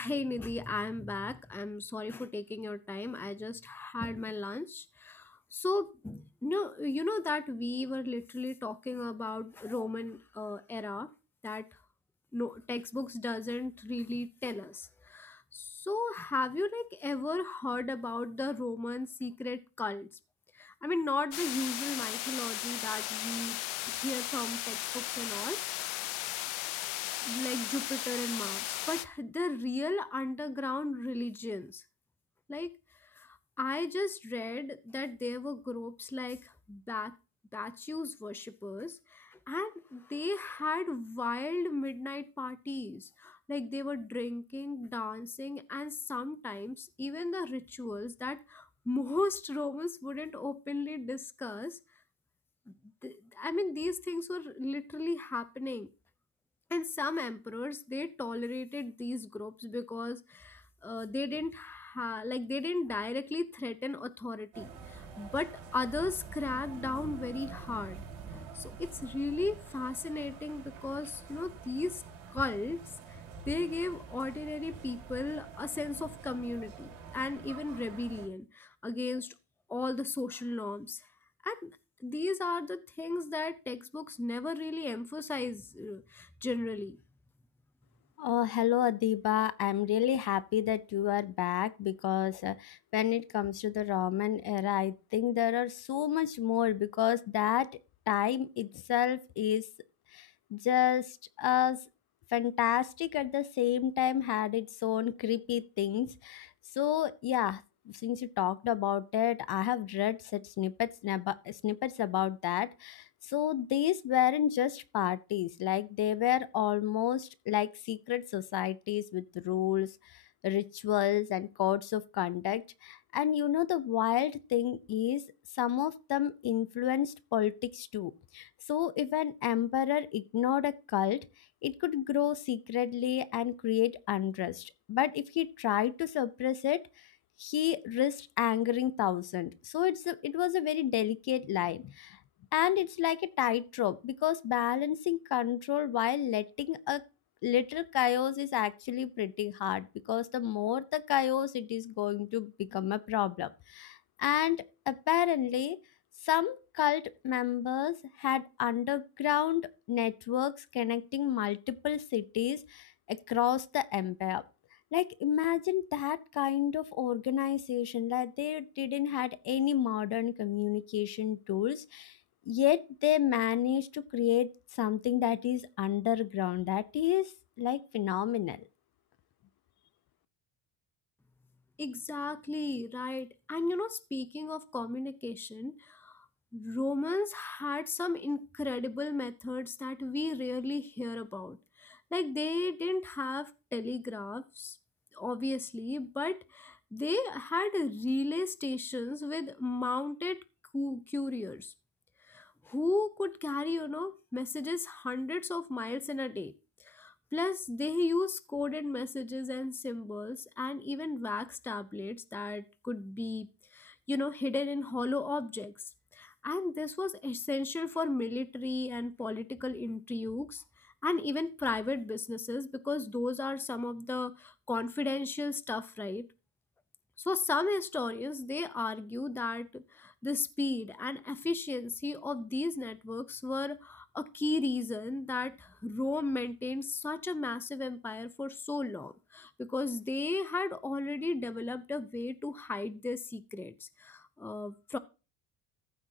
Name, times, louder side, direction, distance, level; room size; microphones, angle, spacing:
voice 1, 0.0-11.1 11.4-11.6 12.3-20.1 20.5-23.6 23.9-26.2 27.2-31.8 32.5-32.7 33.1-37.1 37.5-51.8 52.7-52.8 53.0-55.9 56.7-68.0 68.3-72.0 72.3-73.2 73.5-79.3 79.7-81.0 81.4-81.7 82.0-87.0 181.8-186.3 186.5-194.8 195.1-200.4 200.7-201.7 202.3-206.5 206.8-215.7 216.1-226.3 227.2-245.0, left 3 dB, 5° left, 0.6 m, -35 dB
sound 1, 21.3-29.1, left 18 dB, 80° left, 0.8 m, -36 dB
sound 2, 64.5-78.3, right 5 dB, 85° right, 4.7 m, -46 dB
voice 2, 88.2-97.7 98.1-99.6 100.1-101.8 102.3-106.5 106.8-107.6 108.0-111.4 111.6-119.9 120.4-125.2 125.6-131.2 131.6-136.8 137.4-142.2 142.5-147.0 147.4-154.6 154.9-155.8 156.2-164.4 164.9-172.1 172.5-174.5 174.8-177.3 177.6-178.6, left 12 dB, 50° left, 0.8 m, -30 dB
14.5 x 7.9 x 2.8 m
cardioid pair, 100°, 48 cm